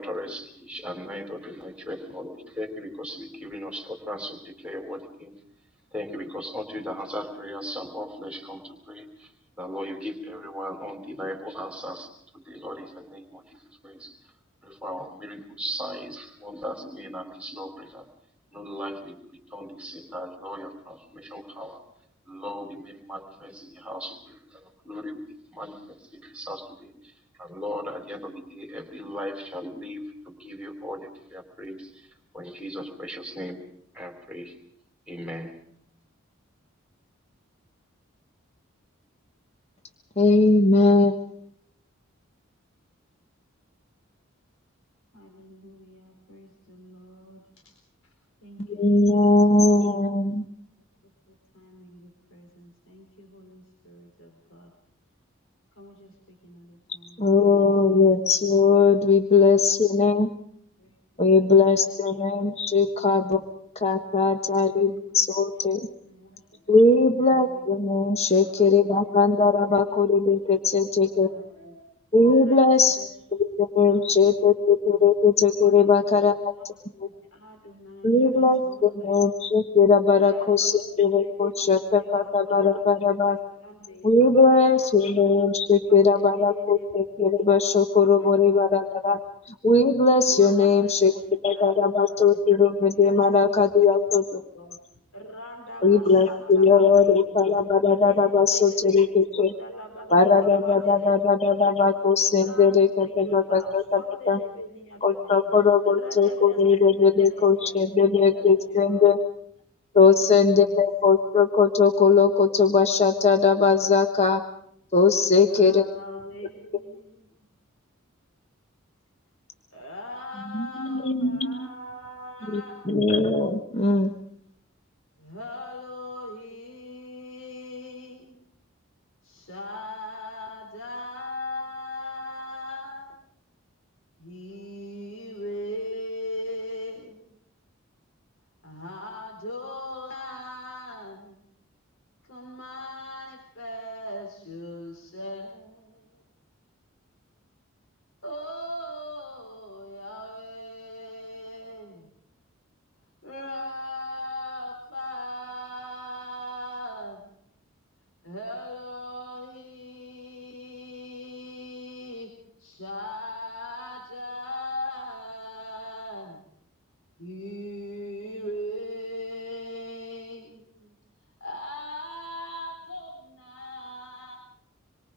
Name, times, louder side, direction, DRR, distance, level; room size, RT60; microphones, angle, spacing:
voice 1, 0.0-5.3 5.9-9.3 9.6-14.2 14.6-18.1 18.5-21.8 22.3-32.1 32.3-33.6 33.9-34.5 35.1-35.6, equal, 5° right, 3 dB, 3.6 m, -37 dB
voice 2, 40.2-41.2 48.7-50.4 57.2-60.3 61.2-63.4 63.8-65.9 66.7-71.3 72.1-73.0 73.4-76.3 78.0-80.7 81.0-83.4 84.0-89.2 89.6-91.1 91.4-94.4 95.8-99.5 100.1-104.0 104.3-104.4 105.0-109.2 109.9-114.4 114.9-115.8 120.5-121.7 122.5-122.6 122.9-124.1, left 4 dB, 30° left, 6 dB, 1.4 m, -19 dB
voice 3, 45.1-47.7 48.0-48.1 48.4-49.8 50.2-50.4 51.3-54.7 55.8-57.5 57.9-58.3 60.8-60.9 61.8-62.6 63.3-63.6 63.9-65.2 66.0-66.6 66.9-67.6 68.4-69.4 69.8-70.2 70.7-71.8 72.3-73.4 73.7-74.5 74.9-75.0 75.6-79.2 80.1-81.0 81.2-83.3 83.6-84.1 84.5-85.4 85.8-87.1 87.5-87.6 87.9-89.2 90.3-92.4 92.8-94.8 95.1-97.6 97.9-101.3 101.8-101.9 102.3-109.1 109.9-110.8 115.3-117.5 119.7-123.0 125.2-128.5 129.2-133.2 134.2-137.3 138.6-141.5 142.2-146.2 148.2-152.1 153.2-157.3 158.2-166.4 167.2-171.0 171.4-174.4, left 1 dB, 70° left, 1 dB, 4.4 m, -40 dB
27.0 x 23.0 x 5.1 m, 0.70 s
head